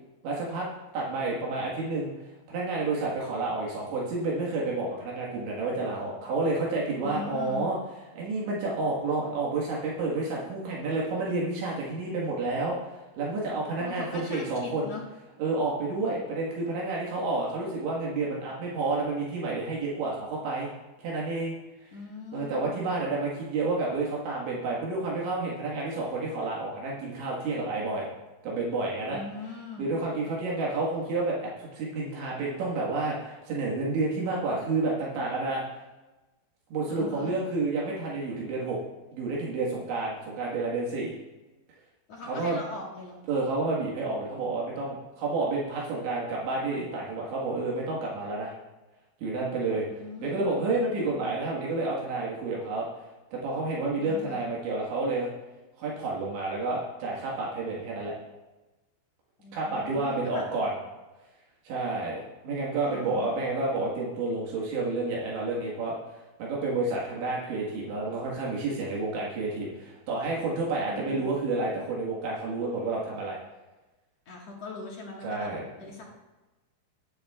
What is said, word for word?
แล้วสักพักตัดไปประมาณอาทิตย์หนึ่งพนักงานในบริษัทไปขอลาออกอีกสองคนซึ่งเป็นไม่เคยไปบอกกับพนักงานกลุ่มนั้นนะว่าจะลาออกเขาเลยเข้าใจผิดว่าอ๋อไอ้นี่มันจะออกรอออกบริษัทไปเปิดบริษัทคู่แข่งได้เลยเพราะมันเรียนวิชาจากที่นี่ไปหมดแล้วแล้วก็จะเอาพนักงานคนเก่งสองคนเออออกไปด้วยประเด็นคือพนักงานที่เขาออกเขารู้สึกว่าเงินเดือนมันอัพไม่พอแล้วมันมีที่ใหม่ให้เยอะกว่าเขาเข้าไปแค่นั้นเองเออแต่ว่าที่บ้านเนี่ยมันคิดเยอะว่าแบบเออเขาตามเบนไปเพราะด้วยความที่เขาเห็นพนักงานที่สองคนที่ขอลาออกนั่งกินข้าวเที่ยงกับไอ้บ่อยกับเบนบ่อยงั้นนะหรือด้วยความกินข้าวเที่ยงกันเขาคงคิดว่าแบบแอบซุบซิบนินทาเป็นต้องแบบว่าเสนอเงินเดือนที่มากกว่าคือแบบต่างๆนะบทสรุปของเรื่องคือยังไม่ทันจะอยู่ถึงเดือนหกอยู่ได้ถึงเดือนสงกรานต์สงกรานต์เดือนอะไรเดือนสี่เขาก็เออเขาก็มาบีบให้ออกเขาบอกว่าไม่ต้องเขาบอกเป็นพักสงกรานต์กลับบ้านที่ต่างจังหวัดเขาบอกเออไม่ต้องกลับมาแล้วนะอยู่นั่นไปเลยเบนก็เลยบอกเฮ้ยมันผิดกฎหมายนะวันนี้ก็เลยเอาทนายไปคุยกับเขาแต่พอเขาเห็นว่ามีเรื่องทนายมาเกี่ยวกับเขาเลยค่อยผ่อนลงมาแล้วก็จ่ายค่าปรับให้เบนแค่นั้นแหละค่าปรับที่ว่าเป็นออกก่อนใช่ไม่งั้นก็ไปบอกไม่งั้นก็บอกเตรียมตัวลงโซเชียลเป็นเรื่องใหญ่แน่นอนเรื่องนี้เพราะมันก็เป็นบริษัททางด้านครีเอทีฟแล้วเราค่อนข้างมีชื่อเสียงในวงการครีเอทีฟต่อให้คนทั่วไปอาจจะไม่รู้ว่าคืออะไรแต่คนในวงการเขารู้หมดว่าเราทำอะไรอ่าเขาก็รู้ใช่ไหมใช่บริษัท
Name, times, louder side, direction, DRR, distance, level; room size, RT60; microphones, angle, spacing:
voice 1, 0.2-0.7 0.9-2.1 2.5-7.8 8.2-14.9 15.4-20.7 21.0-21.5 21.8-21.9 22.3-28.1 28.4-29.2 29.8-35.6 36.7-38.8 39.1-41.1 42.2-42.6 43.3-48.5 49.2-49.9 50.2-52.9 53.3-55.3 55.8-58.1 59.5-60.7 61.7-65.9 66.4-73.4 75.2-75.6, right 3 dB, 75° right, -4 dB, 4.0 m, -30 dB
voice 2, 7.0-7.7 13.8-15.0 21.9-22.9 29.1-29.9 36.9-37.4 42.1-43.2 49.9-50.5 54.0-54.4 59.4-60.5 62.9-63.3 70.7-71.3 74.3-75.5 75.8-76.0, left 4 dB, 60° left, -3 dB, 1.7 m, -41 dB
18.5 x 9.9 x 2.4 m, 1.1 s
omnidirectional pair, 5.4 m